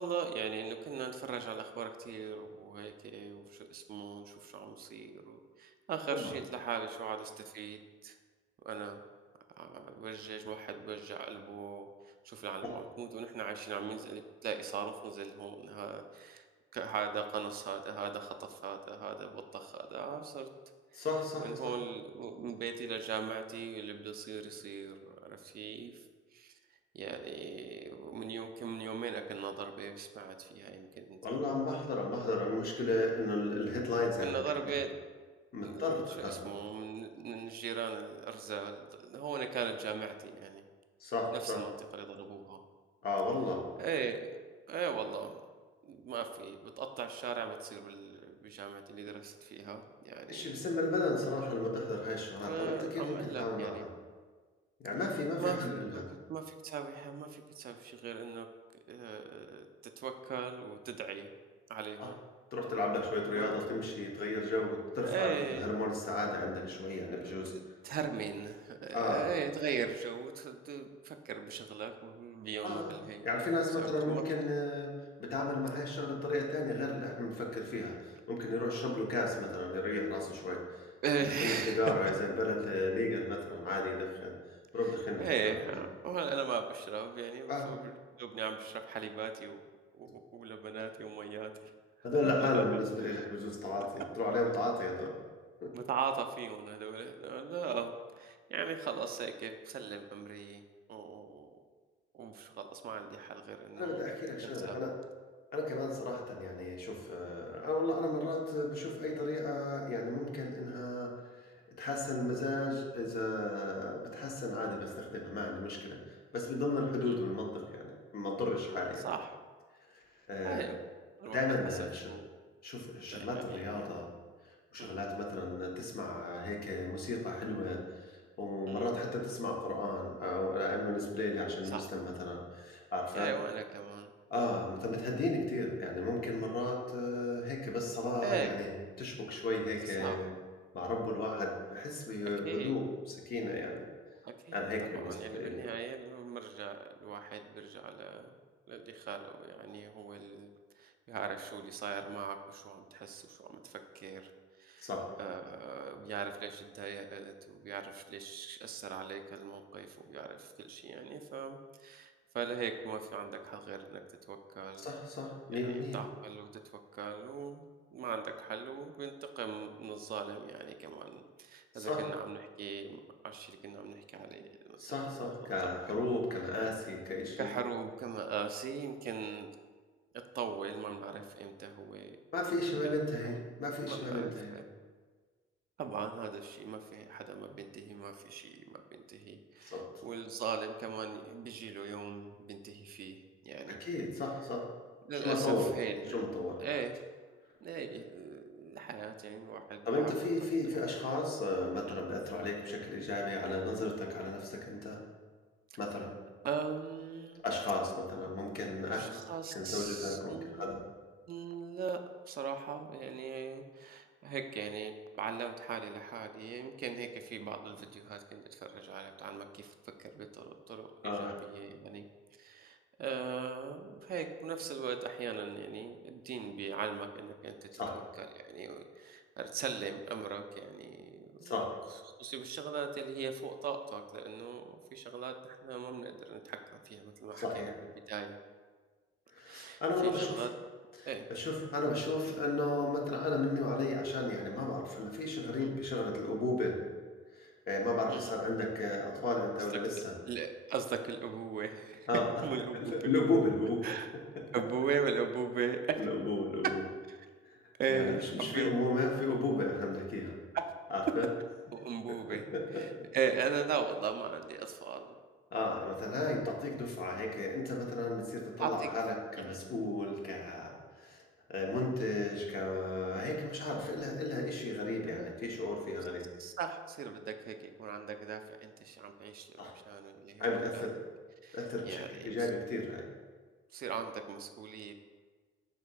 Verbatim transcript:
والله يعني إنه كنا نتفرّج على الأخبار كتير وهيك وشو اسمه، ونشوف شو عم يصير و آخر شي تمام. قُلت لحالي شو عاد أستفيد وأنا ع بوجّج الواحد بيوجّع قلبه، شوف العالم عم تموت ونحن عايشين عم ينزل تلاقي صاروخ نزل هون ها ك هذا قنص هذا، هذا خطف هذا، هذا بطّخ هذا، صرت صح، صح، من هون صح. من بيتي لجامعتي اللي بده يصير يصير، عرفت كيف؟ يعني ومن يوم كم من يومين أكلنا ضربة سمعت فيها يمكن أنت. والله عم باحضر، عم باحضر، المشكلة إنه ال الheadlines يعني أكلنا ضربة بتحكي، مضطر من شو تتابع. اسمه من من الجيران الأرذل، هون كانت جامعتي يعني، صح، نفس صح. المنطقة اللي ضربوها. آه والله. إيه، إيه والله، ما في بتقطّع الشارع بتصير بال بجامعتي اللي درست فيها، إشي يعني بسم البلد صراحة لمّا تحضر هاي الشغلات، طَب أنت كيف عم بدك أقول لك تتعامل يعني معها؟ يعني ما في ما في ما حل في إلها. ما فيك تساوي ح ما فيك تساوي شي غير إنك آآ تتوكّل وتدعي عليهم. آه، تروح تلعب لك شوية ما رياضة، تمشي، تغيّر جو، ترفع ال إيه. هرمون السعادة عندك شوي يعني بجوز. تهرمن، آه. آآ تغيّر جو وت ت تفكّر بشغلك بيومك اللي آه، هي يعني في ناس مثلًا سويته ممكن مضبوط. آه، بتتعامل مع هاي الشغلة بطريقة تانية غير اللي إحنا بنفكّر فيها، ممكن يروح يشرب له كاس مثلًا يريّح راسه شوي، إيه يدخن له سيجارة إذا البلد legal مثلًا عادي يدخن، بيروح بدخن له إيه، سيجارتين. وهلأ أنا ما باشرب يعني بس هو آه، دوبني عم باشرب حليباتي و و ولبناتي وميّاتي. هدول لحالهم بالنسبة إلك بجوز تعاطي، بتروح عليهم تعاطي هدول. باتعاطى فيهم هاذول، لأ، يعني خلص هيك باسلّم أمري و ومش خلص ما عندي حل غير أنا بدي إنه أحكي لك شغلة، أنا أتسامح. أنا كمان صراحةً يعني شوف آه، أنا والله أنا مرات باشوف أي طريقة يعني ممكن إنها تحسّن المزاج إذا بتحسّن عادي باستخدمها ما عندي مشكلة، بس بضمن الحدود إمم، والمنطق يعني، ما اضرّش حالي يعني. صح، آآ أيوه، الواحد دايمًا حسب ش شو شوف شغلات يعني. الرياضة إمم، وشغلات مثلًا تسمع هيك موسيقى حلوة ومرّات إمم، حتى تسمع قرآن أو أعمل display لي عشان صح، المسلم مثلًا، عرفت؟ إيه وأنا كمان. آه، إمم، مثلًا بتهدّيني كتير، يعني ممكن مرّات آه، هيك بس صلاة إيه، يعني تشبُك شوي هيك صح، مع ربُّه الواحد بحس أكيد. بهدوء وسكينة يعني، أنا أكيد هيك طبعًا، يعني بالنسبة إلي. بالنهاية بنرجع الواحد بيرجع ل للي خالقه، يعني هو ال بيعرف شو اللي صاير معك وشو عم تحس وشو عم تفكر، صح، آآ بيعرف ليش اتضايقت وبيعرف ليش أثّر عليك هالموقف وبيعرف كل شي يعني، ف فلهيك ما في عندك حل غير إنك تتوكّل، صح، صح، يعني مية بالمية. تعقل وتتوكّل وما عندك حل وبينتقم من الظالم يعني كمان، إذا كنّا صح، عم نحكي على الشي اللي كنّا عم نحكي عليه صح، مثلًا صح، قبل. كحروب، كمآسي، كإشي. كحروب، كمآسي، يمكن تطوّل ما بنعرف إمتى هو ما في إشي ما ي بينتهي، ما في ما إشي ما بنعرف بينتهي. إيه. طبعًا هذا الشيء ما في حدا ما بينتهي، ما في شيء ما بينتهي، بالضبط. والظالم كمان بييجي له يوم بينتهي فيه يعني، أكيد صح، صح. شو ما للأسف طوّل، هي ال شو ما طوّل. إيه، هي الحياة يعني الواحد طَب أنت بيحاول في في في يتقدّم. أشخاص آه، مثلًا بيأثّروا عليك بشكل إيجابي على نظرتك على نَفْسك أنت مثلًا؟ آمم، أشخاص مثلًا ممكن أهلك، أشخاص ممكن زوجتك، ممكن حدا. إمم، لأ بصراحة يعني هيك يعني علّمت حالي لحالي، يمكن هيك في بعض الفيديوهات كنت أتفرّج عليها بتعلمك كيف تفكّر بطرق طرق آه، إيجابية يعني، آآ، هيك بنفس الوقت أحيانًا يعني الدين بيعلمك إنك أنت صح، تتوكّل يعني و تسلّم أمرك يعني صح، خصوصي بالشغلات اللي هي فوق طاقتك، لإنه في شغلات نحن ما بنقدر نتحكّم فيها متل ما حكينا صحيح. بالبداية، أنا في والله شغلات باشوف إيه، شوف أنا باشوف إنه مثلًا أنا منّي وعلي عشان يعني ما بعرف هلأ في إشي غريب إمم، بشغلة الأبوبة، آآ ما بعرف إذا إمم، صار عندك آه، أطفال أنت والّا قصدك ال لسه؟ ال قصدك الأبوة آه مو ال الأبوبة. الأبوبة، الأبوبة. أبوة والّا أبوبة؟ الأبوة، الأبوة. يعني إيه، مش مش في أبي أمومة، في أبوبة إحنا بنحكيها، عرفت؟ وأنبوبة. إيه، أنا لا والله ما عندي أطفال. آه، مثلًا هاي بتعطيك دُفعة هيك أنت مثلًا بتصير تطلّع على أعطيك حالك إمم، كمسؤول، ك آآ مُنتج، ك هيك مش عارف إلها إلها إشي غريب يعني، في شعور فيها غريب. صح بصير بدك هيك يكون عندك دافع أنت ش عم تعيش له صح، مشانه اللي هاي هو بتأثّر أولادك، بتأثّر بشكل يعني بص إيجابي كتير هاي. بصير عندك مسؤولية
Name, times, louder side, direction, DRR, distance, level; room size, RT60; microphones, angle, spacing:
voice 1, 0.0-8.2 8.7-9.0 9.6-16.5 16.7-20.5 20.9-21.1 21.4-26.1 26.3-26.5 26.9-31.4 34.2-34.9 35.6-40.6 41.3-42.6 43.8-44.4 44.7-45.4 45.8-50.7 52.5-53.9 55.4-58.5 58.9-61.3 61.7-62.2 63.4-63.5 65.0-65.7 67.1-73.3 73.8-74.2 81.0-81.9 84.8-89.6 90.0-91.7 92.4-92.6 93.0-93.3 95.7-100.6 100.9-101.6 102.1-104.0 104.4-104.8 117.0-117.2 119.0-119.4 120.4-120.8 121.2-121.4 122.1-122.3 123.1-123.9 124.8-125.0 128.7-128.9 131.6-131.9 133.1-134.1 134.4-134.6 138.2-138.6 139.9-140.3 142.4-142.8 144.2-148.4 148.7-150.5 150.8-154.3 154.6-154.9 155.2-164.0 164.3-164.9 165.6-166.5 166.9-167.6 167.9-175.0 175.9-176.0 176.4-176.6 177.4-179.5 180.3-182.2 182.7-183.0 183.2-183.4 183.9-184.6 185.8-193.8 195.1-196.2 196.6-197.0 197.6-200.3 200.7-200.8 201.9-202.0 205.7-205.8 206.4-207.4 208.9-210.8 211.3-212.0 212.3-219.7 220.0-222.1 222.4-227.7 228.2-231.5 232.2-238.4 239.4-240.5 241.1-241.3 245.6-245.8 248.1-248.3 249.6-249.7 249.9-252.1 252.4-253.1 253.8-254.1 254.5-256.0 257.1-257.2 257.8-258.7 260.5-260.6 261.7-262.5 262.7-265.2 267.2-267.3 268.6-268.9 269.4-269.6 275.1-275.4 276.4-280.9 281.4-282.5 283.7-284.9, right 6 dB, 50° right, 8 dB, 0.4 m, -40 dB
voice 2, 20.9-21.7 31.2-34.4 35.5-36.5 41.0-41.6 43.0-43.6 50.3-53.9 54.8-56.0 62.0-62.1 62.5-67.5 68.9-69.3 72.6-72.9 73.2-74.9 75.2-80.6 81.4-84.3 84.7-85.5 87.5-87.7 92.0-95.2 95.6-95.7 103.8-104.9 105.5-119.1 119.9-120.0 120.3-120.7 121.3-122.1 122.6-124.1 124.7-133.3 134.3-138.7 139.0-140.3 140.7-143.8 144.5-145.6 154.8-155.0 164.8-166.0 171.7-172.0 174.8-177.5 182.3-184.5 189.7-189.8 193.7-194.6 195.2-195.7 196.1-196.6 199.9-205.0 205.8-206.1 207.4-209.0 209.5-210.8 221.0-221.3 227.8-227.9 231.4-231.7 237.4-237.7 239.3-240.4 241.0-246.7 247.3-250.2 252.1-252.3 252.7-253.8 256.0-256.8 257.9-260.3 260.9-261.3 262.5-262.8 265.5-271.2 271.5-276.3 279.6-279.7 280.4-280.9 281.5-283.0, left 2 dB, 50° left, 0 dB, 0.8 m, -35 dB
6.6 x 2.8 x 2.3 m, 1.4 s
cardioid pair, 90°, 20 cm